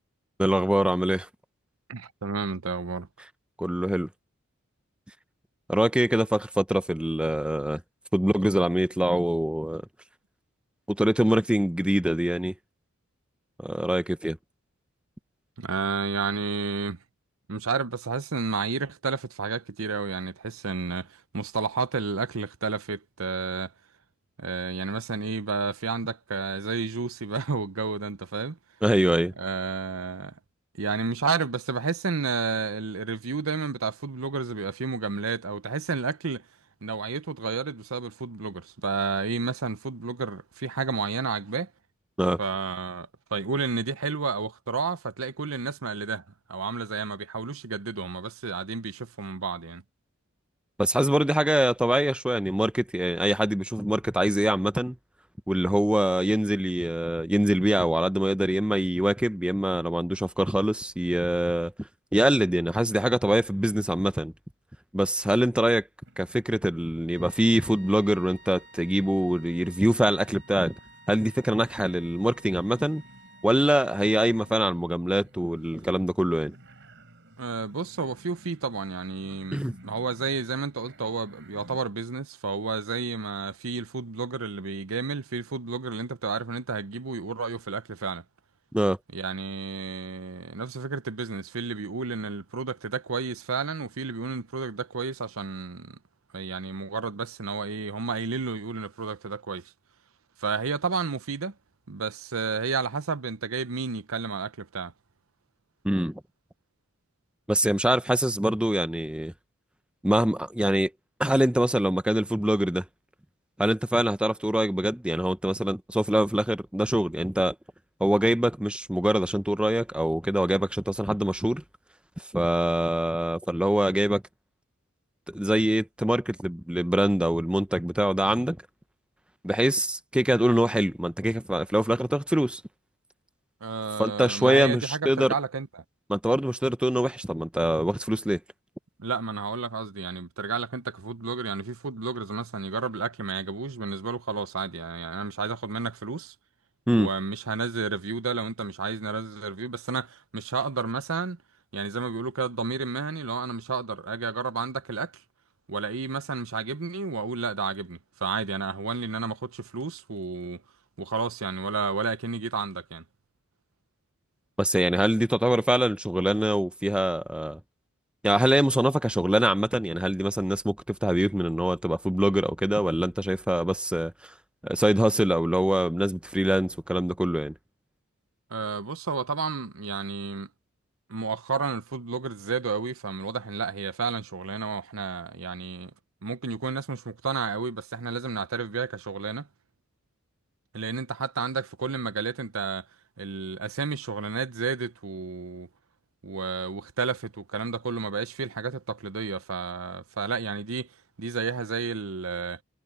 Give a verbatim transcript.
ايه الاخبار؟ عامل ايه؟ تمام، انت إيه اخبارك؟ كله حلو. رايك ايه كده في اخر فتره في ال الفود بلوجرز اللي عمالين يطلعوا، وطريقه الماركتينج الجديده دي يعني؟ آه، رايك ايه فيها؟ آه يعني مش عارف، بس حاسس ان المعايير اختلفت في حاجات كتير اوي. يعني تحس ان مصطلحات الاكل اختلفت. آه آه يعني مثلا ايه بقى في عندك آه زي جوسي بقى والجو ده، انت فاهم. ايوه، ايوه. آه يعني مش عارف، بس بحس ان آه، ال- الريفيو دايما بتاع الفود بلوجرز بيبقى فيه مجاملات، او تحس ان الاكل نوعيته اتغيرت بسبب الفود بلوجرز. بقى ايه مثلا فود بلوجر في حاجة معينة عاجباه، ف... اه، فيقول ان دي حلوه او اختراع، فتلاقي كل الناس مقلداها او عامله زيها، ما بيحاولوش يجددوا، هم بس قاعدين بيشوفوا من بعض يعني. بس حاسس برضه دي حاجه طبيعيه شويه، يعني الماركت، يعني اي حد بيشوف الماركت عايز ايه عامه، واللي هو ينزل ي... ينزل بيه، او على قد ما يقدر، يا اما يواكب، يا اما لو ما عندوش افكار خالص ي... يقلد. يعني حاسس دي حاجه طبيعيه في البيزنس عامه. بس هل انت رايك كفكره ال... يبقى في فود بلوجر وانت تجيبه ويرفيو فعلا الاكل بتاعك، هل دي فكره ناجحه للماركتينج عامه، ولا هي قايمه فعلا على المجاملات والكلام ده كله يعني؟ أه، بص، هو فيه وفيه طبعا يعني. هو زي زي ما انت قلت، هو بيعتبر بيزنس. فهو زي ما في الفود بلوجر اللي بيجامل، في الفود بلوجر اللي انت بتبقى عارف ان انت هتجيبه ويقول رأيه في الاكل فعلا. اه، يعني نفس فكرة البيزنس، في اللي بيقول ان البرودكت ده كويس فعلا، وفي اللي بيقول ان البرودكت ده كويس عشان يعني مجرد بس ان هو ايه، هم قايلين له يقول ان البرودكت ده كويس. فهي طبعا مفيدة، بس هي على حسب انت جايب مين يتكلم على الاكل بتاعك. امم بس يعني مش عارف، حاسس برضو يعني، مهما يعني، هل انت مثلا لو مكان الفود بلوجر ده، هل انت فعلا هتعرف تقول رايك بجد؟ يعني هو انت مثلا، سواء في الاول وفي الاخر ده شغل، يعني انت، هو جايبك مش مجرد عشان تقول رايك او كده، هو جايبك عشان انت مثلا حد مشهور. ف... فاللي هو جايبك زي ايه، تماركت لب- للبراند او المنتج بتاعه ده عندك، بحيث كيكه هتقول ان هو حلو، ما انت كيكه في الاول وفي الاخر تاخد فلوس. فانت أه، ما شويه هي دي مش حاجة تقدر، بترجع لك انت. ما انت برضه مش تقدر تقول انه وحش. طب ما انت واخد فلوس ليه؟ لا، ما انا هقول لك قصدي، يعني بترجع لك انت كفود بلوجر. يعني في فود بلوجرز مثلا يجرب الاكل ما يعجبوش، بالنسبة له خلاص عادي يعني, يعني انا مش عايز اخد منك فلوس، امم ومش هنزل ريفيو ده لو انت مش عايز ننزل ريفيو. بس انا مش هقدر مثلا، يعني زي ما بيقولوا كده الضمير المهني، لو انا مش هقدر اجي اجرب عندك الاكل والاقيه مثلا مش عاجبني واقول لا ده عاجبني، فعادي انا اهون لي ان انا ما اخدش فلوس و... وخلاص يعني، ولا ولا اكني جيت عندك يعني. بس يعني هل دي تعتبر فعلا شغلانه وفيها، يعني هل هي مصنفه كشغلانه عامه؟ يعني هل دي مثلا الناس ممكن تفتح بيوت من ان هو تبقى فود بلوجر او كده، ولا انت شايفها بس سايد هاسل، او اللي هو ناس بتفريلانس والكلام ده كله يعني؟ أه، بص، هو طبعا يعني مؤخرا الفود بلوجرز زادوا قوي، فمن الواضح ان لا هي فعلا شغلانه، واحنا يعني ممكن يكون الناس مش مقتنعه قوي، بس احنا لازم نعترف بيها كشغلانه. لان انت حتى عندك في كل المجالات، انت الاسامي الشغلانات زادت و... و... واختلفت، والكلام ده كله ما بقاش فيه الحاجات التقليديه. ف... فلا يعني دي دي زيها زي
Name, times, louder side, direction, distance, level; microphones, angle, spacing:
voice 1, 0.4-1.3 3.6-4.1 5.7-7.8 8.1-9.8 10.9-12.5 13.6-14.4 28.8-29.3 42.2-42.4 50.8-55.0 55.5-61.7 62.1-64.3 64.9-65.8 66.2-70.7 71.1-73.0 73.4-76.5 79.5-79.7 88.7-89.0 105.8-106.2 107.5-109.3 110.0-110.9 111.2-112.8 113.6-117.5 118.0-121.6 122.3-124.2 125.3-128.6 129.4-132.6 134.0-135.3 136.1-138.4 146.9-147.1 164.6-167.6 168.2-174.1 174.6-177.5, right 1 dB, 5° right, 0.7 m, -24 dB
voice 2, 1.9-3.1 15.6-17.0 17.5-23.7 24.4-28.6 29.4-30.3 30.8-36.5 36.8-41.7 42.4-49.8 77.4-88.2 89.1-96.0 96.3-99.7 100.4-101.5 101.9-104.9 133.6-135.8 139.0-146.3 146.9-151.4 151.7-155.1 155.7-160.6 161.0-163.0 178.5-180.5 181.1-185.9 186.2-189.5 190.7-192.9 193.2-195.7 196.2-200.9 201.2-202.6, right 5 dB, 75° right, 0.8 m, -31 dB
sound 1, 66.0-81.8, right 1 dB, 60° right, 6.3 m, -54 dB
sound 2, 67.1-75.0, right 2 dB, 40° right, 3.1 m, -53 dB
head